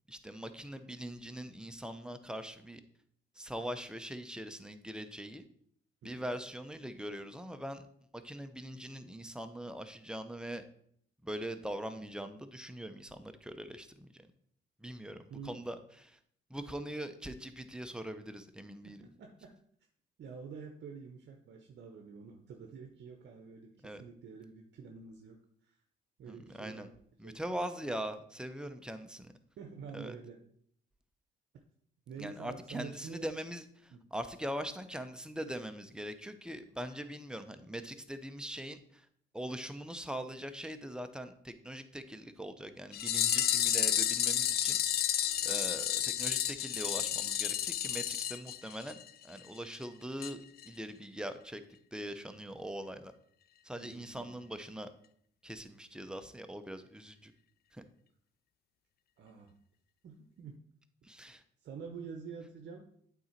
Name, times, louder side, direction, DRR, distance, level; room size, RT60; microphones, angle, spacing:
voice 1, 0.1-2.8 3.4-5.4 6.0-7.8 8.1-10.6 11.2-14.2 14.8-15.8 16.0-16.2 16.5-19.0 23.8-24.0 26.3-26.9 27.2-29.3 29.9-30.1 32.2-39.1 39.3-49.0 49.2-51.6 51.9-53.1 53.6-54.9 55.4-57.3 57.7-57.8 61.0-61.4, right 1 dB, 5° right, 8 dB, 0.6 m, -42 dB
voice 2, 15.3-15.7 18.8-19.5 20.2-25.8 26.2-26.9 27.2-27.4 29.6-30.4 32.1-33.3 33.9-34.0 43.6-43.9 53.8-54.5 59.2-59.6 60.0-60.6 61.6-62.9, right 5 dB, 60° right, 3 dB, 0.8 m, -48 dB
sound 1, 42.9-49.1 49.4-49.5 49.7-49.8 50.2-50.3 50.6-50.7, left 10 dB, 50° left, 0.4 m, -31 dB
8.4 x 3.9 x 4.4 m, 0.65 s
cardioid pair, 90°, 20 cm